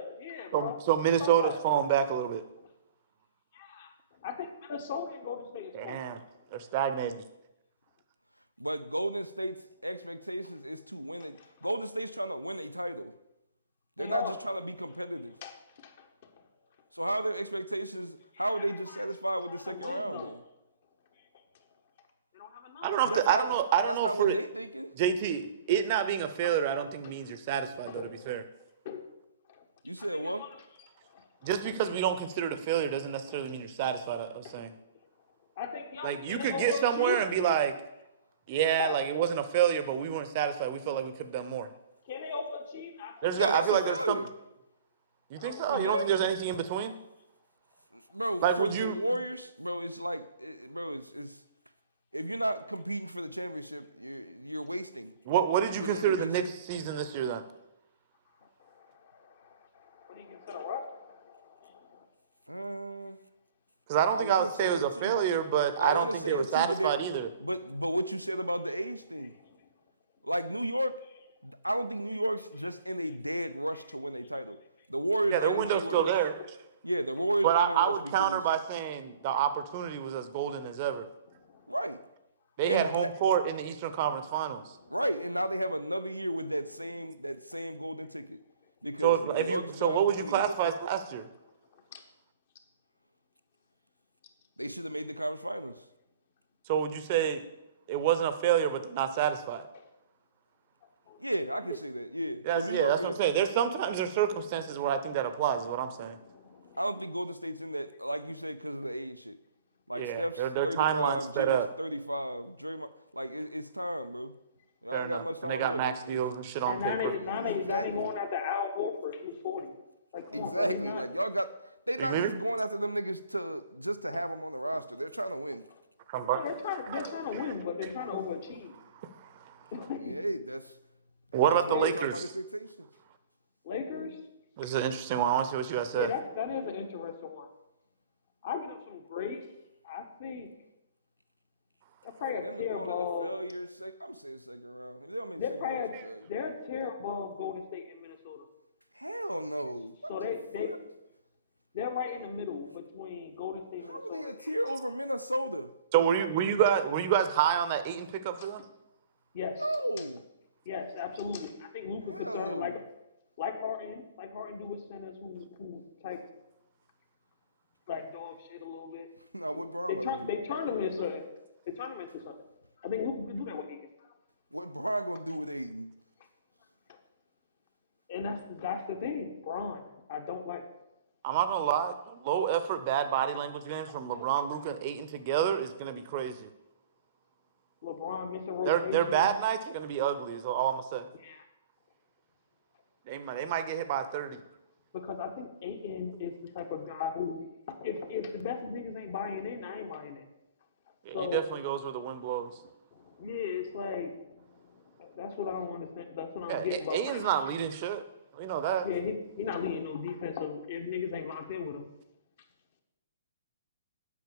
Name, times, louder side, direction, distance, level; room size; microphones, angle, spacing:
voice 1, 0.0-0.8 1.2-1.6 3.6-3.9 4.2-6.2 11.4-11.5 14.0-14.4 15.4-15.5 15.8-16.1 16.3-16.4 18.6-19.0 19.7-20.3 22.3-23.2 26.4-26.5 27.2-27.4 27.9-28.4 28.8-29.1 29.5-29.6 30.1-30.5 31.0-31.3 31.6-31.7 33.3-33.4 34.4-34.5 35.6-37.3 38.7-39.0 42.1-43.4 43.8-43.9 45.4-45.9 57.1-57.2 58.6-62.0 69.4-69.5 81.4-81.6 91.9-92.0 99.7-99.9 101.1-101.2 104.8-104.9 106.2-106.8 116.7-119.7 120.1-121.0 126.3-128.7 129.7-130.2 131.7-131.9 133.6-134.2 135.9-137.5 138.4-139.4 139.8-140.5 142.0-143.3 145.4-145.9 146.3-148.4 150.1-150.7 151.7-154.8 158.4-158.5 159.3-159.7 160.7-162.8 163.4-166.2 167.9-169.1 169.5-169.6 169.9-171.2 171.7-172.3 172.8-173.9 178.1-179.8 180.1-180.6 183.9-184.2 187.8-189.3 191.2-191.4 194.9-200.3 201.1-201.4 202.4-202.6 202.9-207.5 208.8-211.9, left 6 dB, 45° left, 1.3 m, -36 dB
voice 2, 0.5-2.4 5.7-6.2 6.5-7.2 22.8-24.4 25.0-28.4 31.4-34.7 36.0-37.7 38.5-41.7 43.2-44.2 45.3-46.9 48.4-49.0 55.3-57.4 63.9-67.3 75.3-76.3 77.4-81.1 82.6-84.6 89.0-91.3 96.7-97.4 97.9-99.7 102.5-106.2 110.0-111.7 114.9-117.1 122.0-122.3 126.1-126.4 126.9-127.0 129.1-129.5 131.3-132.1 134.6-136.1 155.9-158.6 181.2-186.5 188.7-191.1 193.1-194.4 201.0-202.5 206.5-208.0 208.3-208.9, right 9 dB, 35° right, 0.8 m, -28 dB
voice 3, 8.6-9.6 9.8-13.1 14.0-15.3 17.0-20.4 23.0-23.5 23.8-24.9 29.8-30.5 43.3-44.3 45.7-46.1 47.9-51.4 52.1-55.1 55.8-56.5 62.5-63.2 64.1-65.2 65.8-67.0 67.4-69.3 70.2-71.0 71.4-74.6 74.9-76.1 76.8-78.4 81.7-82.0 82.7-83.1 84.9-88.4 88.8-90.4 94.6-95.9 101.2-103.2 106.8-109.4 109.9-114.3 114.8-116.2 117.5-118.1 120.3-121.6 121.9-125.6 130.0-130.8 131.3-132.9 142.4-146.2 148.9-150.3 153.9-155.7 159.6-160.2 162.1-162.8 169.3-170.3 174.5-175.9, right 1 dB, 90° right, 0.5 m, -34 dB
8.5 x 5.9 x 7.0 m
figure-of-eight pair, 125°, 0 cm